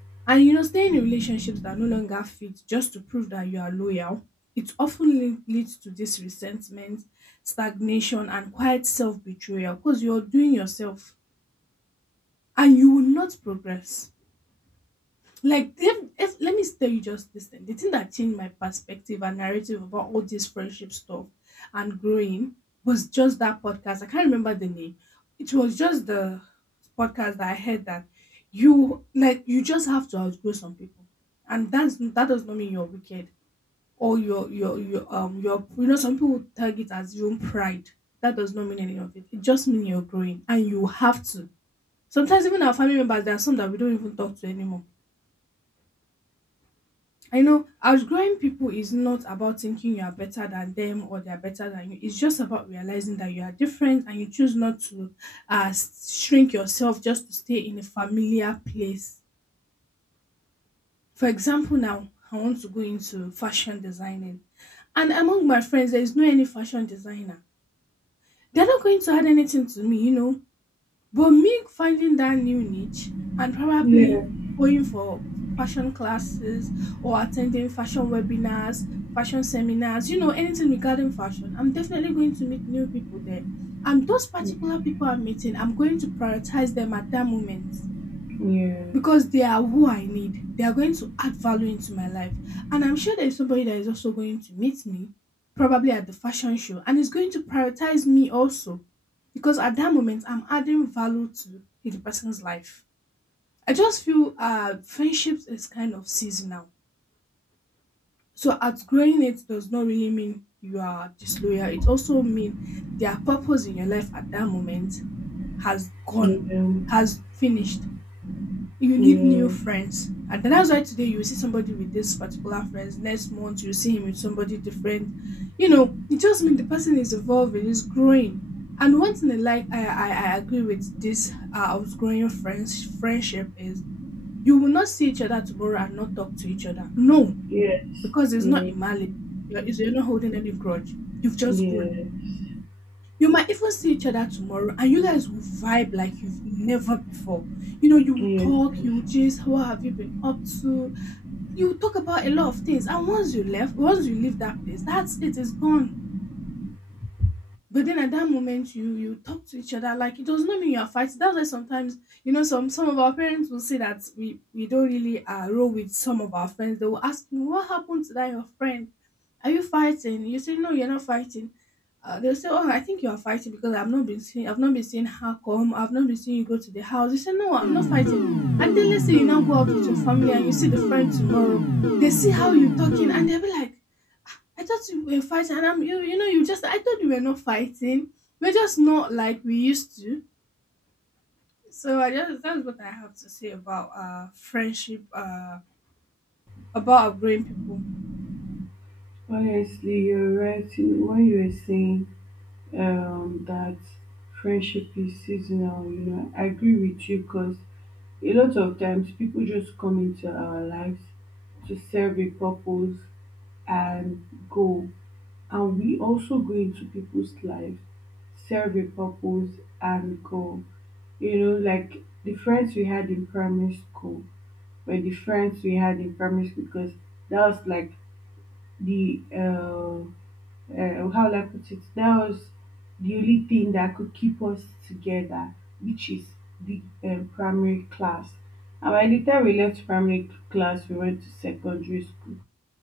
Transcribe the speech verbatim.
And you know, staying in relationships that no longer fit just to prove that you are loyal, it often le- leads to this resentment, stagnation, and quiet self betrayal because you're doing yourself and you will not progress. Like, if, if, let me tell you just this thing. The thing that changed my perspective and narrative about all this friendship stuff and growing was just that podcast. I can't remember the name. It was just the podcast that I heard that you like you just have to outgrow some people, and that's that does not mean you're wicked or you're you're you're um you're you know some people tag it as your own pride. That does not mean any of it. It just means you're growing, and you have to. Sometimes even our family members, there are some that we don't even talk to anymore. I know outgrowing people is not about thinking you are better than them or they are better than you. It's just about realizing that you are different and you choose not to uh, s- shrink yourself just to stay in a familiar place. For example, now I want to go into fashion designing, and among my friends, there is no any fashion designer. They're not going to add anything to me, you know. But me finding that new niche and probably Yeah. going for fashion classes or attending fashion webinars, fashion seminars, you know, anything regarding fashion, I'm definitely going to meet new people there. And those particular people I'm meeting, I'm going to prioritize them at that moment Yeah. because they are who I need. They are going to add value into my life. And I'm sure there's somebody that is also going to meet me, probably at the fashion show, and is going to prioritize me also. Because at that moment, I'm adding value to the person's life. I just feel uh friendships is kind of seasonal. So outgrowing it does not really mean you are disloyal. It also means their purpose in your life at that moment has gone, Yeah. has finished. You need new Yeah. friends. And then that's why today you see somebody with this particular friends. Next month you see him with somebody different. You know, it just means the person is evolving, is growing. And one thing I like, I, I, I agree with this uh, outgrowing friends friendship is you will not see each other tomorrow and not talk to each other. No, Yes. because it's not Yeah. a malice. You're, you're not holding any grudge. You've just grown. Yeah. You might even see each other tomorrow and you guys will vibe like you've never before. You know, you will Yeah. talk, you will just, what have you been up to? You will talk about a lot of things. And once you left, once you leave that place, that's it, it's gone. But then at that moment, you you talk to each other like it does not mean you are fighting. That's why sometimes you know some some of our parents will say that we we don't really uh, roll with some of our friends. They will ask me, "What happened to that your friend? Are you fighting?" You say, "No, you're not fighting." Uh, they'll say, "Oh, I think you are fighting because I've not been seeing I've not been seeing how come I've not been seeing you go to the house." You say, "No, I'm not fighting." And then let's say you now go out with your family and you see the friend tomorrow. They see how you talking and they'll be like, I thought you were fighting, and I'm you. You know, you just. I thought you were not fighting. We're just not like we used to. So I just that's what I have to say about uh friendship. Uh, about outgrowing people. Honestly, you're right. You know, when you were saying um, that friendship is seasonal, you know, I agree with you because a lot of times people just come into our lives to serve a purpose and go. And we also go into people's lives, serve a purpose and go. You know, like the friends we had in primary school were the friends we had in primary school because that was like the uh, uh how will I put it? That was the only thing that could keep us together, which is the um, primary class. And by the time we left primary class, we went to secondary school.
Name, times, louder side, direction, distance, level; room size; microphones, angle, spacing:
voice 1, 0.3-2.9 3.1-4.2 4.8-7.0 7.6-10.9 12.6-14.0 15.4-18.7 19.1-21.2 21.6-22.5 22.8-24.9 25.5-26.4 27.0-28.0 28.5-30.7 31.5-33.2 34.0-37.8 38.2-41.4 42.1-44.8 47.3-59.0 61.2-62.0 62.3-64.7 64.9-67.4 68.5-70.3 71.1-73.1 73.4-74.2 74.6-75.2 75.6-78.8 79.2-83.4 83.8-87.7 88.9-90.3 90.6-95.1 95.6-98.8 99.4-101.6 101.8-102.8 103.7-106.6 108.4-110.4 110.6-112.5 113.0-115.0 115.6-116.4 116.9-117.7 118.8-122.1 122.4-125.1 125.6-128.4 128.8-133.8 134.4-137.3 138.1-139.1 139.5-140.8 141.2-141.9 143.2-147.0 147.3-147.4 147.8-151.1 151.6-155.9 157.7-161.9 162.2-168.9 169.4-171.5 172.0-178.2 178.6-181.6 182.0-183.7 184.3-184.4 184.7-188.0 188.4-190.2 191.8-193.1 193.4-194.3 194.5-195.6 196.7-197.8, left 1 dB, 15° left, 1.5 m, -23 dB
voice 2, 1.4-2.0 72.4-74.9 75.2-75.9 76.2-77.6 77.9-79.7 80.0-80.3 80.7-84.0 84.4-89.0 90.2-90.8 91.3-91.6 92.0-92.8 111.3-111.9 112.1-113.2 113.7-115.7 116.2-117.1 117.6-117.9 118.2-118.7 119.0-120.5 121.3-125.5 127.0-127.3 127.6-128.8 129.7-134.5 135.1-137.0 137.5-138.1 138.4-139.8 140.3-142.6 144.5-144.9 145.6-145.8 146.3-146.8 147.1-147.7 148.2-149.6 149.8-151.6 152.2-156.7 157.2-157.3 197.5-198.6 199.3-202.1 202.7-203.7 204.3-207.5 208.2-210.9 211.6-213.0 213.7-214.2 214.5-214.9 215.5-217.7 218.5-219.6 219.8-220.6 221.2-224.2 224.9-226.9 227.3-227.8 228.8-230.1 230.7-232.4 233.0-234.6 234.9-235.5 235.8-236.2 236.6-238.3 238.8-242.4, right 1 dB, 5° right, 1.8 m, -27 dB
sound 1, 177.6-183.3, left 1 dB, 65° left, 1.4 m, -22 dB
4.7 x 3.4 x 3.0 m
head